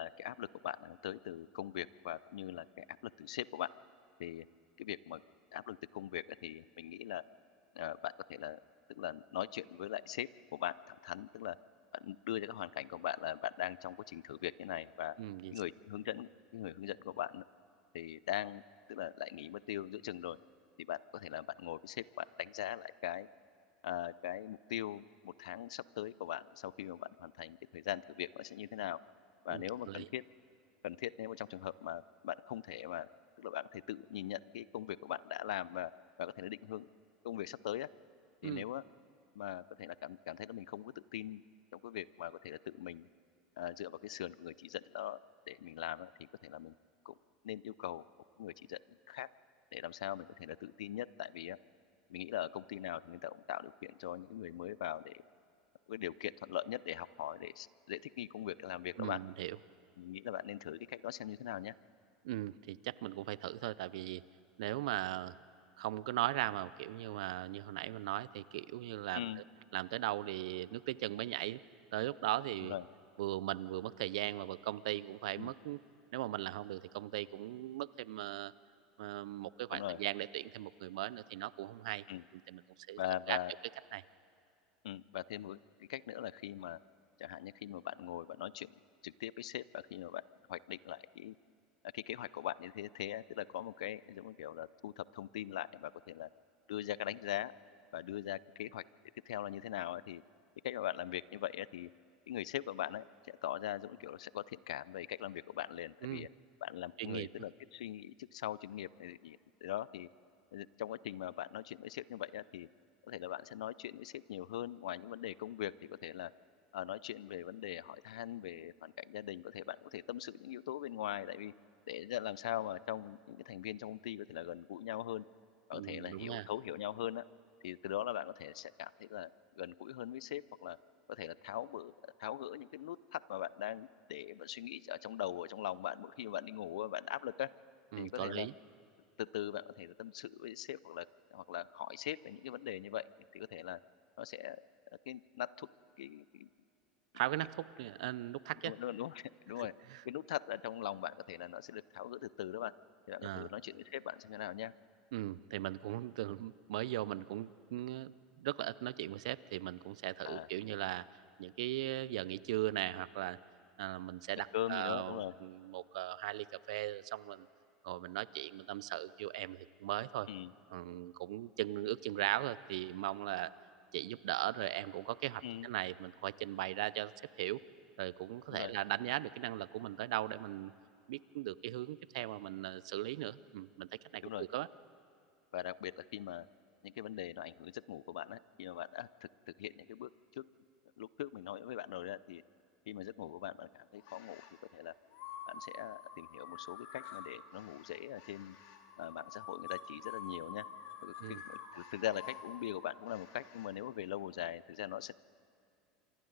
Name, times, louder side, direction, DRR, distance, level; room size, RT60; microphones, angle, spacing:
voice 1, 0.0-3.7 4.2-4.5 4.8-5.2 5.5-7.2 7.7-8.6 8.9-11.6 11.9-15.2 15.5-17.4 17.9-18.6 18.9-20.4 20.8-23.3 23.8-29.0 29.4-30.2 30.8-33.1 33.4-35.9 36.2-36.9 37.2-37.9 38.4-38.8 39.4-41.4 41.7-43.1 43.6-45.2 45.5-46.7 47.0-47.1 47.4-48.0 48.4-49.3 49.7-51.6 52.1-55.2 55.9-59.2 60.0-61.7 69.1-69.4 72.6-72.8 75.4-75.5 79.7-80.0 82.1-82.3 83.0-83.5 84.8-86.8 87.2-88.7 89.0-90.2 90.5-91.4 91.9-96.3 96.7-97.5 97.9-98.8 99.3-100.2 100.6-101.9 102.3-106.3 106.6-110.1 110.5-112.7 113.0-116.3 116.7-121.5 121.9-125.3 125.7-127.2 127.6-129.3 129.6-130.8 131.1-131.9 132.2-137.5 137.9-138.5 139.2-141.1 141.3-143.8 144.2-144.6 145.1-145.7 146.0-146.5 148.6-149.7 150.0-152.7 153.1-154.7 160.2-160.5 164.5-165.3 170.3-170.5 175.4-175.7 178.5-178.7 184.2-184.5 185.5-186.5 186.8-189.3 189.6-190.1 190.4-190.5 191.0-192.4 192.9-194.4 194.7-194.9 195.5-198.6 199.0-200.6 201.0-205.2, left 13 dB, 80° left, 21 dB, 0.4 m, -41 dB
voice 2, 15.2-15.5 29.5-30.1 38.4-38.6 59.0-59.6 62.2-64.2 64.6-65.3 65.8-69.4 69.7-71.6 71.9-72.7 73.2-75.8 76.1-78.5 79.0-82.0 82.3-82.6 82.9-83.0 83.3-83.4 83.9-84.0 106.0-106.3 107.0-107.3 125.7-126.5 137.9-138.5 147.1-148.7 153.2-153.5 155.1-161.0 161.4-163.4 163.8-167.5 167.8-170.3 170.7-173.5 173.9-177.6 178.0-180.7 181.1-184.7 201.2-201.4, right 15 dB, 75° right, 20 dB, 0.5 m, -38 dB
Alien Fox Bark, 194.0-194.6 195.1-203.7, left 8 dB, 65° left, 2.3 m, -49 dB
28.0 x 25.0 x 4.0 m, 2.6 s
hypercardioid pair, 90°, 4 cm